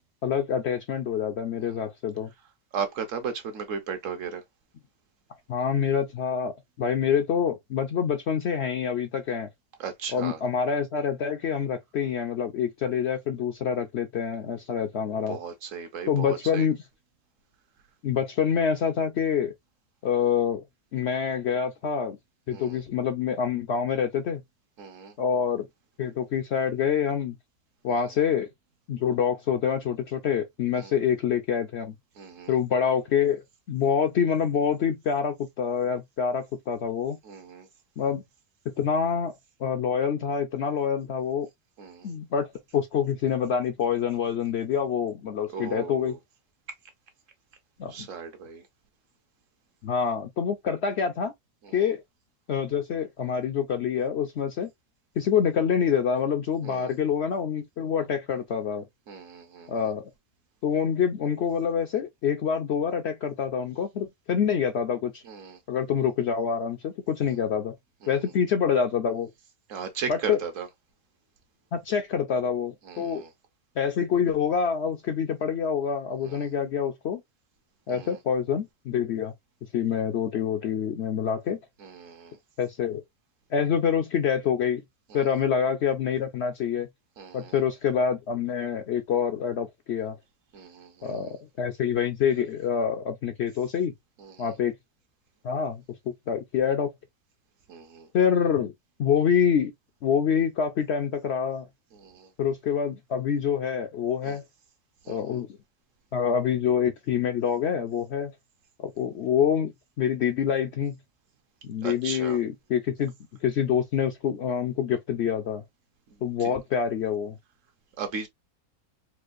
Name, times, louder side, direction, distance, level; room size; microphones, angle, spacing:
voice 1, 0.2-2.3 5.5-9.5 10.1-15.4 16.1-16.8 18.0-19.5 20.0-20.6 20.9-22.2 22.5-24.4 25.2-25.7 26.0-27.4 27.8-28.5 28.9-31.9 32.5-33.4 33.7-37.2 38.0-38.2 38.8-39.3 39.6-41.5 42.0-46.1 47.8-48.1 49.8-51.3 51.7-52.0 52.5-54.7 55.2-58.9 59.7-60.0 60.6-65.2 65.7-67.7 68.1-69.3 70.1-70.4 71.7-73.2 73.8-77.2 77.9-79.3 79.7-81.6 82.6-83.0 83.5-84.8 85.1-86.9 87.3-90.2 91.0-93.9 94.4-94.7 95.4-96.9 98.1-98.7 99.0-99.7 100.0-101.7 102.4-104.4 105.1-105.5 106.1-108.3 108.8-109.7 110.0-111.0 111.6-113.1 113.4-115.6 116.2-117.4, left 7 dB, 65° left, 0.7 m, -26 dB
voice 2, 2.7-4.4 9.8-10.4 15.3-16.7 22.5-22.8 24.8-25.1 27.9-28.0 30.8-30.9 32.2-32.5 37.2-37.7 41.8-42.1 45.5-46.2 47.9-48.6 51.6-51.9 56.6-56.9 59.1-59.9 65.2-65.6 68.0-68.1 69.7-70.7 72.8-73.3 76.2-76.5 77.9-78.2 81.8-82.4 85.1-85.3 87.2-87.6 90.5-91.3 94.2-94.5 97.7-98.1 101.9-102.3 104.2-104.4 105.0-105.4 111.8-112.4 116.4-116.5 118.0-118.3, right 6 dB, 65° right, 1.1 m, -37 dB
4.4 x 2.4 x 2.4 m
omnidirectional pair, 1.6 m